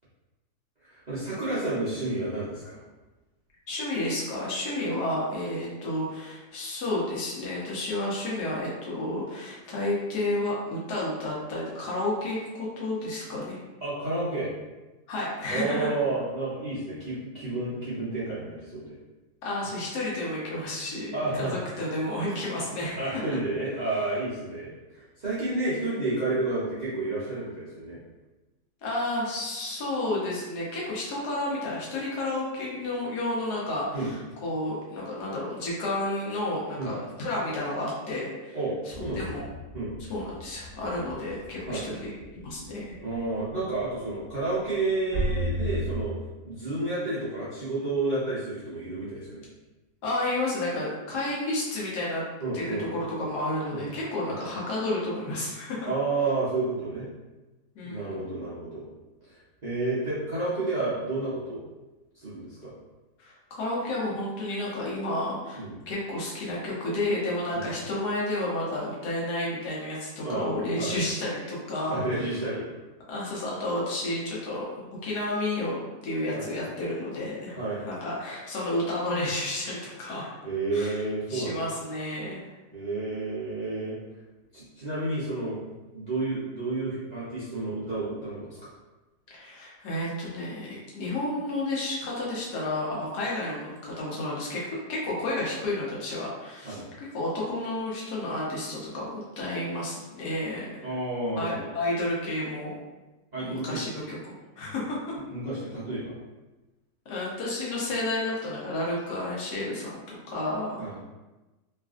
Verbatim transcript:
あれ、桜さんの趣味は何ですか？趣味ですか？趣味は、えっと、そうですね。私は趣味は、えっと、大抵は歌歌ったり、カラオケ行くことですかね。あ、カラオケ。はい。ああ、なんかいいですね。気、気分、気分転換になりそうで。あ、そう、一人でも行きますし、家あ族とでも行きますね。あ、一人でね。ああ、いいですね。最近ね、一人で行かれる方って結構いらっしゃるみたいですよね。あ、そうですね。結構人から見たら、一人カラオケの用のなんか、うん、こう、なんかなんだろう、時間のなんかうん。プランみたいなのがあって、お、そそうなんですね。れでも、うん。そうなんですよ。あるので、結構はい。一人で行きますね。ああ、なんか、あとそのカラオケで、その、ズームやったりとか、仕事をやったりする人もいるみたいですよね。ああ、言います。なんか、会議室みたいになっうん、うん、てるところとかもあるので、うん。結構なんか、はかどると思います。ああ、そういうことね。うん。なるほど、なるほど。えー、で、カラオケではどんなことをするんですか？カラオケはもう本当になんか今、うん、結構好きな曲で、でもなんうん。か人前ではまだ歌えないみたいなやつとかをああ、練習したりとあ、か、練習したり。あ、そうそう、あと私、ちょっと沖縄民謡っていうやはい、つやってるので、はい。なんか、その歌の練習したりとかえー、そうなんですね。しますね。えー、ち、ちなみに、その、どういう、どういうアーティストの歌を歌うんですか？えーっとね、日本のでし方でしたら、まあ、海外の方もそうなんですけど、結構、結構声が低いので私は、はい。結構男の人のアーティストとかも歌いますね。ああ、アイ、そう。アイドル系もアイドル系。昔の曲も。昔って例えば？私の世代だとなんかラルク・アンシエルさんとか、はい。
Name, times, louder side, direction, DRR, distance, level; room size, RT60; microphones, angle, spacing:
voice 1, 0.9-2.8 13.8-14.5 15.5-19.0 21.1-21.5 23.0-28.0 33.9-34.1 36.8-36.9 38.5-39.2 39.7-39.9 41.7-41.8 43.0-46.1 46.4-49.5 52.4-52.9 53.7-53.9 54.2-54.4 55.8-57.1 57.8-58.9 59.2-61.7 62.1-62.7 65.6-65.8 67.5-67.7 70.2-70.5 70.8-71.0 71.9-72.7 76.3-76.5 77.5-77.8 80.4-81.6 82.7-84.0 84.5-85.6 85.9-88.7 96.6-96.8 100.8-101.7 103.3-103.8 105.3-106.2 110.8-110.9, right 2 dB, 50° right, -11 dB, 0.5 m, -30 dB
voice 2, 3.7-13.6 15.1-15.9 19.4-23.4 23.6-23.8 28.8-38.6 39.2-39.5 40.1-42.8 50.0-52.2 52.5-55.9 57.7-58.3 63.2-72.2 73.1-75.8 76.0-80.3 80.7-81.0 81.3-82.5 89.3-100.9 101.3-102.7 103.4-105.1 107.1-111.0, left 1 dB, 80° left, -5 dB, 1.4 m, -31 dB
sound 1, 38.9-43.4 43.7-43.8 44.3-44.5 45.1-46.1, equal, 60° left, 1.4 m, -33 dB
3.2 x 2.4 x 2.4 m, 1.1 s
omnidirectional pair, 1.7 m